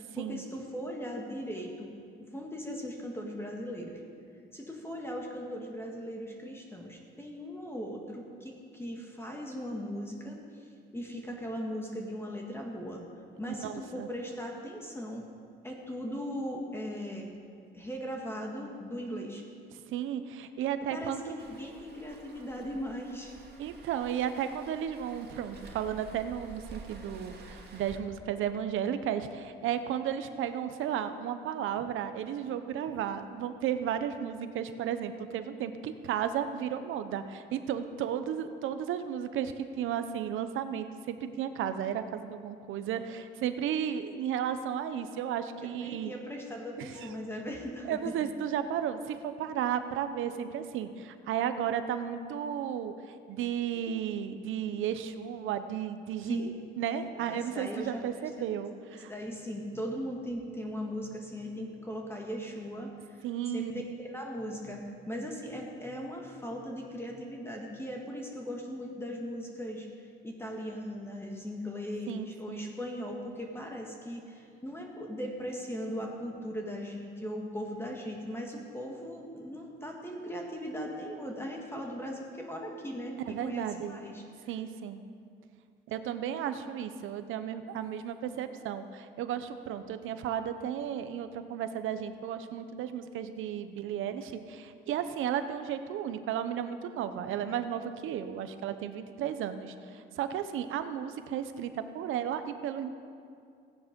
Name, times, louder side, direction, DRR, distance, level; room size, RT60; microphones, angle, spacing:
voice 1, 0.0-1.9 2.2-4.0 4.5-13.1 13.4-15.2 15.6-17.3 17.7-19.4 20.9-23.3 45.8-48.1 56.2-56.5 57.2-58.3 58.9-63.2 63.5-69.9 70.2-84.5, equal, 10° left, 0 dB, 1.7 m, -39 dB
voice 2, 13.5-14.1 19.9-21.3 23.6-46.1 46.8-47.1 47.8-52.9 53.3-59.1 63.2-63.8 72.1-72.7 83.3-84.0 84.5-85.0 85.9-102.9, right 9 dB, 85° right, 10 dB, 0.8 m, -34 dB
Waves surf, 21.4-28.0, right 3 dB, 55° right, 2.2 m, -50 dB
15.5 x 9.8 x 5.2 m, 2.3 s
cardioid pair, 90°, 20 cm